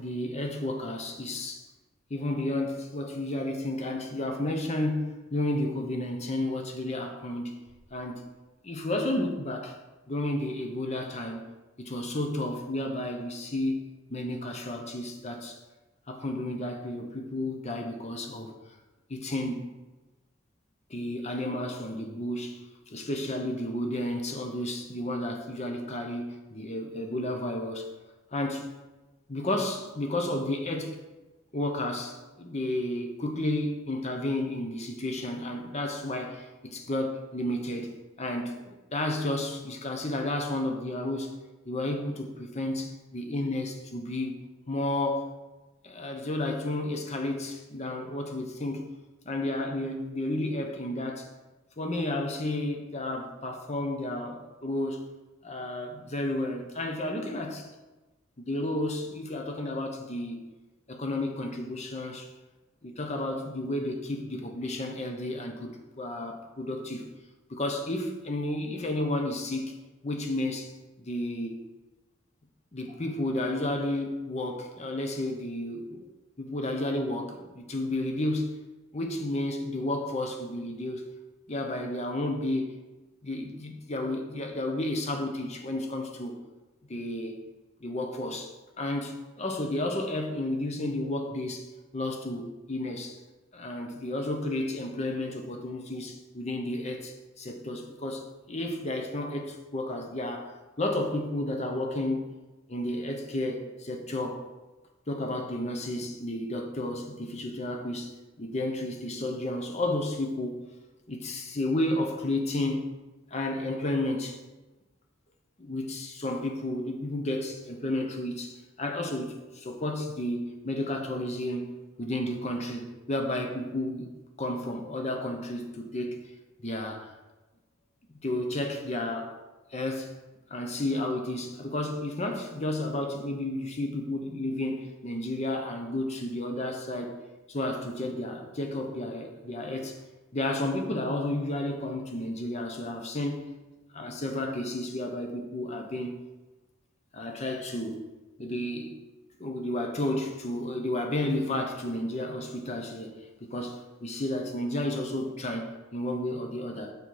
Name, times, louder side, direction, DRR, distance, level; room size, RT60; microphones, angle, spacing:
voice 1, 0.0-1.7 2.1-7.6 7.9-8.3 8.6-9.8 10.1-11.5 11.8-13.8 14.1-15.6 16.1-18.5 19.1-19.7 20.9-22.6 22.9-27.9 28.3-28.7 29.3-31.0 31.5-37.9 38.2-41.4 41.7-44.4 44.7-45.3 45.8-48.8 49.2-51.3 51.8-55.0 55.4-57.7 58.4-60.5 60.9-62.3 62.8-67.1 67.5-69.7 70.0-70.7 71.0-71.6 72.7-76.1 76.4-78.5 78.9-81.1 81.5-82.7 83.2-86.4 86.9-87.4 87.8-91.7 91.9-93.2 93.5-102.3 102.7-104.5 105.1-110.6 111.1-112.8 113.3-114.4 115.6-124.1 124.4-126.2 126.6-127.1 128.1-129.3 129.7-130.1 130.5-137.2 137.5-140.0 140.3-143.4 143.9-146.2 147.1-148.0 148.4-148.9 149.4-156.9, left 1 dB, 35° left, 4 dB, 0.8 m, -32 dB
6.9 x 4.3 x 4.6 m, 1.1 s
head